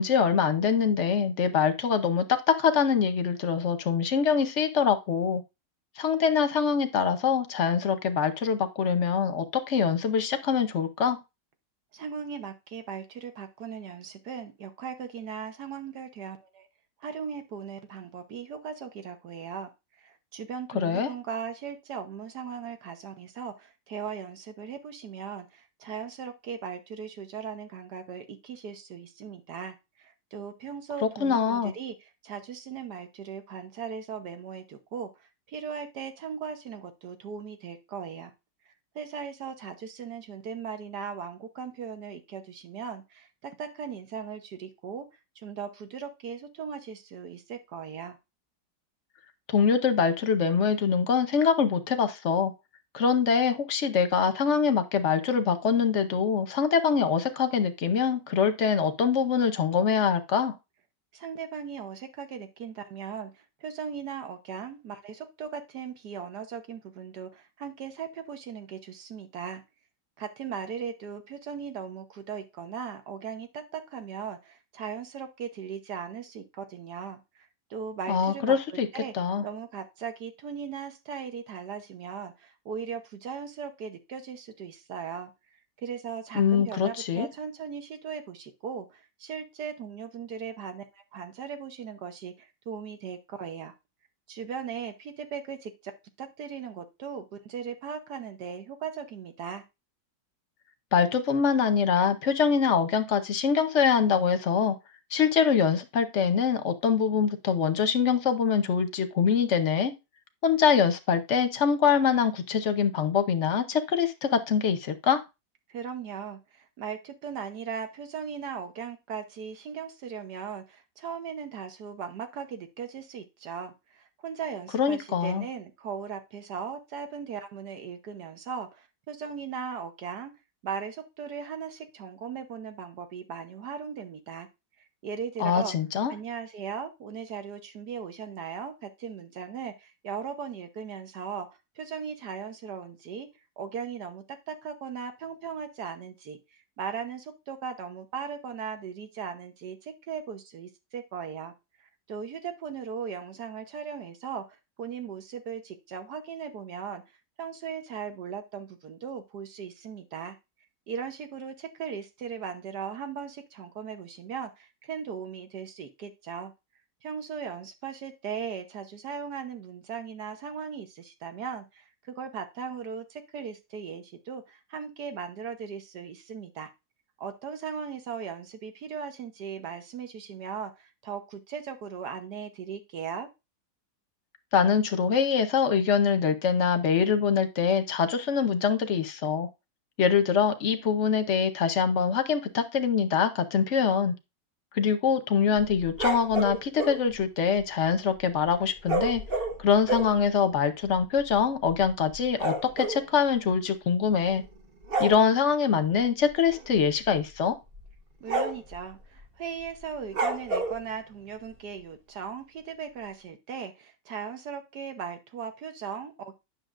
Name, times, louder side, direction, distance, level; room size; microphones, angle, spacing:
voice 1, 0.0-5.4 6.0-11.2 20.7-21.1 31.2-31.7 49.5-52.5 52.9-60.5 78.1-78.9 79.1-79.4 86.3-87.3 100.9-104.8 105.1-109.9 110.4-115.2 124.7-125.5 135.4-136.1 184.5-189.5 190.0-194.1 194.7-199.2 199.6-204.4 205.0-207.5, left 6 dB, 50° left, 0.9 m, -24 dB
voice 2, 11.9-16.7 17.0-19.7 20.0-32.0 32.2-38.3 38.9-45.1 45.4-48.2 61.1-69.6 70.2-77.2 77.7-79.1 79.4-85.3 85.8-90.8 91.1-93.7 94.3-95.9 96.2-99.6 115.7-130.3 130.6-134.5 135.0-135.7 136.1-141.5 141.8-143.3 143.6-151.5 151.8-157.0 157.4-160.4 160.9-166.5 167.0-176.7 177.2-183.3 208.2-216.3, right 7 dB, 65° right, 1.5 m, -38 dB
sound 1, 195.6-197.0 198.9-200.2 200.9-201.0 201.2-201.4 201.7-203.0 204.1-204.5 204.8-205.2 206.5-206.8 207.1-207.2 207.7-207.9 208.3-208.8 210.1-210.8, right 2 dB, 35° right, 1.2 m, -29 dB
9.6 x 6.4 x 2.5 m
omnidirectional pair, 1.9 m